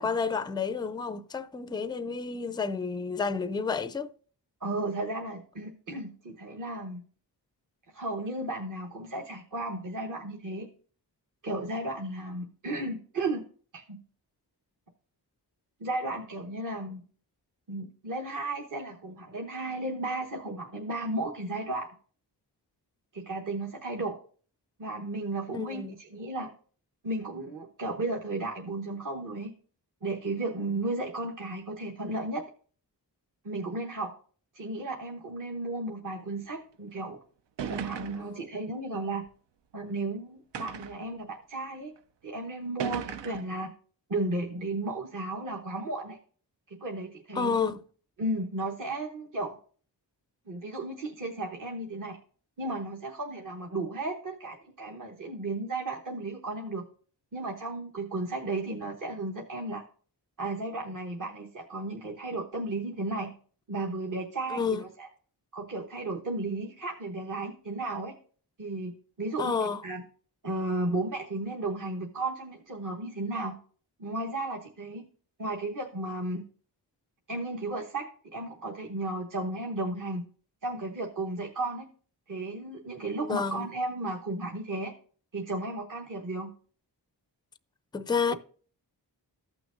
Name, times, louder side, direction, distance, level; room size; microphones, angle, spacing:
voice 1, 0.0-4.1 25.5-26.0 38.2-38.3 47.3-47.8 64.5-64.8 69.4-69.8 83.2-83.7 87.9-88.3, left 5 dB, 10° left, 0.4 m, -30 dB
voice 2, 4.6-7.0 7.9-10.7 11.4-13.4 13.7-14.0 15.8-17.0 17.7-21.9 23.1-24.2 24.8-26.5 27.0-29.5 30.0-32.4 33.4-34.1 34.5-37.2 37.7-39.2 39.7-41.9 42.2-43.7 44.1-46.2 46.8-47.6 48.2-49.6 50.5-52.2 52.6-56.8 57.3-59.8 60.4-63.3 63.7-65.1 65.5-68.1 68.6-68.9 69.2-69.6 69.8-70.0 70.4-73.5 74.0-75.0 75.4-76.4 77.3-80.2 80.6-81.9 82.3-84.9 85.3-86.5, right 2 dB, 50° right, 1.1 m, -34 dB
sound 1, 37.0-37.1 37.6-38.4 39.3-39.4 40.5-41.1 42.0-42.1 42.8-43.5, right 9 dB, 85° right, 0.6 m, -36 dB
14.5 x 6.0 x 2.5 m
cardioid pair, 60°, 42 cm